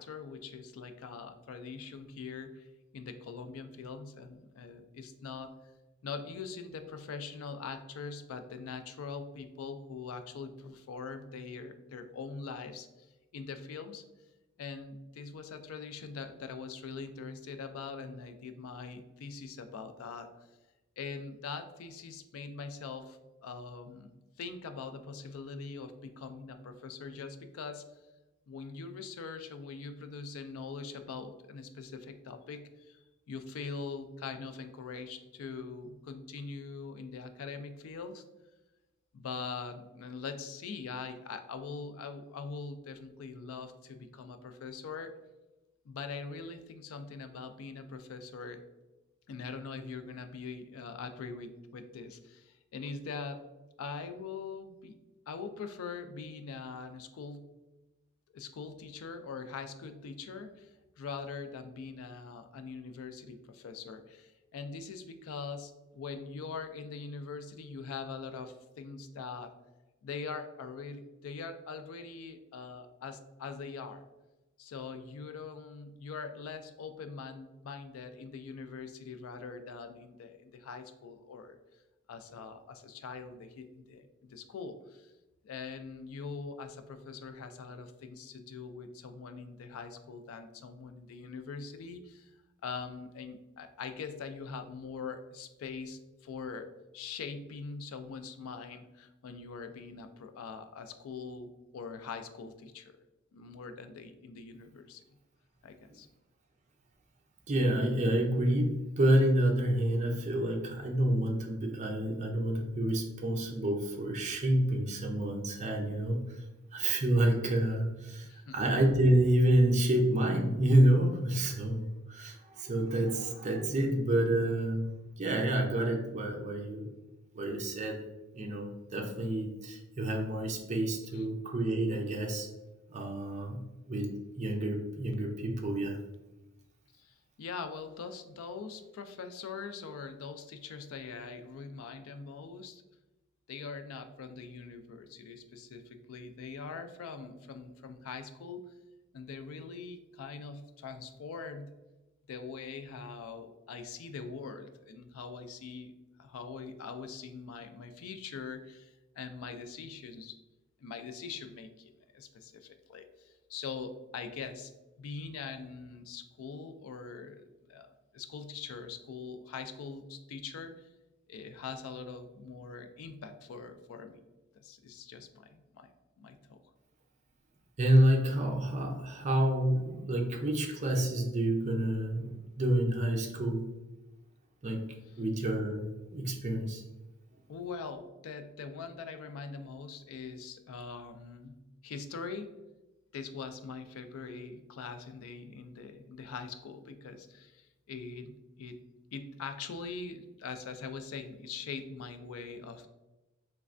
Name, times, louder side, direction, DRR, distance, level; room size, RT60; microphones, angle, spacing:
voice 1, 0.0-2.7 2.9-5.6 6.0-13.1 13.3-14.0 14.6-20.3 21.0-24.1 24.4-27.9 28.5-38.2 39.1-45.2 45.9-48.6 49.3-53.5 53.8-55.0 55.3-57.5 58.3-60.7 61.0-69.5 70.0-74.0 74.6-81.6 82.1-85.1 85.4-92.3 92.6-96.7 96.9-103.0 103.3-105.0 105.6-106.1 118.2-118.6 131.1-131.3 136.9-142.8 143.5-148.7 149.1-151.7 152.3-160.4 160.8-164.7 165.0-170.9 171.3-174.2 174.6-175.9 176.2-176.6 187.5-191.6 191.8-192.5 193.1-198.8 199.1-202.9, left 5 dB, 85° left, 9 dB, 0.3 m, -43 dB
voice 2, 107.5-116.4 116.7-118.3 118.5-126.9 127.3-128.1 128.3-132.5 132.9-136.0 177.8-183.7 184.6-186.8, right 1 dB, 35° right, 2 dB, 0.5 m, -28 dB
3.2 x 3.2 x 2.5 m, 1.0 s
head